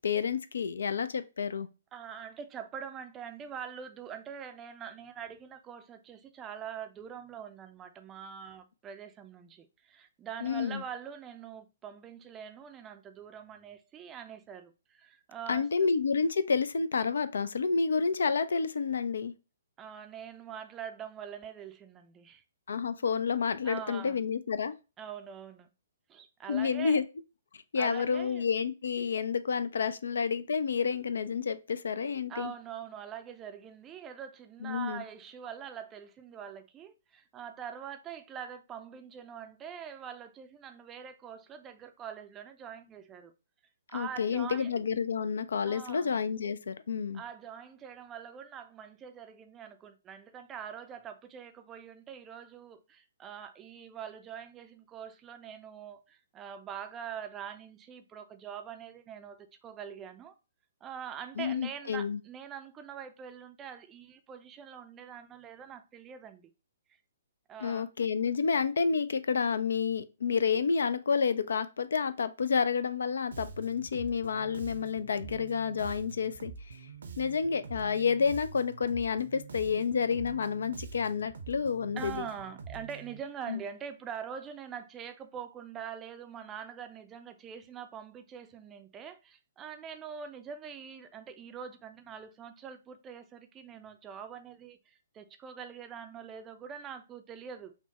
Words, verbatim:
పేరెంట్స్‌కి ఎలా చెప్పారు? ఆ! అంటే చెప్పడం అంటే అండి, వాళ్ళు దు అంటే నేను నేనడిగిన కోర్సొచ్చేసి చాలా దూరంలో ఉందనమాట మా ప్రదేశం నుంచి. దానివల్ల హ్మ్. వాళ్ళు నేను పంపించలేను, నేనంత దూరం అనేసి అనేసారు. ఆహ్, అంటే స్ మీ గురించి తెలిసిన తర్వాత అసలు మీ గురించి ఎలా తెలిసిందండి? ఆ! నేను మాట్లాడడం వల్లనే తెలిసిందండి. ఆహా! ఫోన్‌లో మాట్లాడుతుంటే ఆ! వినేసారా? అవును. అవును. అలాగే, వినేసి ఎవరు? అలాగే ఏంటి? ఎందుకు? అని ప్రశ్నలడిగితే మీరే ఇంక నిజం చెప్పేసారా ఏంటి? అవునవును. అలాగే జరిగింది. ఏదో చిన్న హ్మ్. ఇష్యూ వల్ల అలా తెలిసింది వాళ్ళకి. ఆ తర్వాత ఇట్లాగ పంపించను అంటే వాళ్ళొచ్చేసి నన్ను వేరే కోర్స్‌లో దగ్గర కాలేజ్‌లోనే జాయిన్ జేశారు. ఆ ఓకే. ఇంటికి జాయి దగ్గరగా ఉన్న ఆ! కాలేజ్‌లో జాయిన్ చేశారు. హ్మ్. ఆ జాయిన్ చేయడం వల్ల గూడా నాకు మంచే జరిగింది అనుకుంటున్నా. ఎందుకంటే ఆ రోజు ఆ తప్పు చేయకపోయుంటే ఈరోజు ఆహ్, ఈ వాళ్ళు జాయిన్ చేసిన కోర్స్‌లో నేను ఆహ్, బాగా రాణించి ఇప్పుడొక జాబ్ అనేది నేను తెచ్చుకోగలిగాను. ఆహ్, అంటే హ్మ్. నేను న ఓకే. నేననుకున్న వైపు వెళ్ళుంటే అది ఈ పొజిషన్‌లో ఉండేదాన్నో లేదో నాకు తెలియదండి. ఆ! ఓకే. నిజమే. అంటే మీకిక్కడ మీ మీరేమి అనుకోలేదు. కాకపోతే ఆ తప్పు జరగడం వల్ల, ఆ తప్పు నుంచి మీ వాళ్ళు మిమ్మల్ని దగ్గరగా జాయిన్ చేసి నిజంగే ఆహ్, ఏదైనా కొన్ని కొన్ని అనిపిస్తాయి. ఏం జరిగినా మన మంచికే అన్నట్లు ఆ! ఉందిది. అంటే నిజంగా అండి. హ్మ్. అంటే ఇప్పుడు ఆ రోజు నేనది చేయకపోకుండా, లేదు మా నాన్నగారు నిజంగా చేసినా పంపించేసుండింటే ఆహ్, నేను నిజంగా ఈ అంటే ఈ రోజుకంటే నాలుగు సంవత్సరాలు పూర్తయ్యేసరికి నేను జాబ్ అనేది తెచ్చుకోగలిగేదాన్నో లేదో గూడా నాకు తెలియదు.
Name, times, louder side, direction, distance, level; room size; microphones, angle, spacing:
voice 1, 0.0-1.7 10.4-10.8 15.5-19.3 22.7-24.7 26.5-27.0 27.7-32.5 34.6-35.0 43.9-47.2 61.4-62.2 67.6-76.8 77.2-82.2 83.5-83.6, left 5 dB, 65° left, 0.3 m, -30 dB
voice 2, 1.9-15.7 19.8-22.4 23.6-24.2 25.0-25.7 26.1-27.0 27.7-28.5 32.3-43.3 43.9-44.7 45.6-46.2 47.1-60.3 60.8-66.5 67.5-67.9 81.9-97.7, right 8 dB, 20° right, 0.4 m, -44 dB
Bass guitar, 73.3-83.2, right 5 dB, 65° right, 0.6 m, -46 dB
5.8 x 2.1 x 2.9 m
figure-of-eight pair, 125°, 0 cm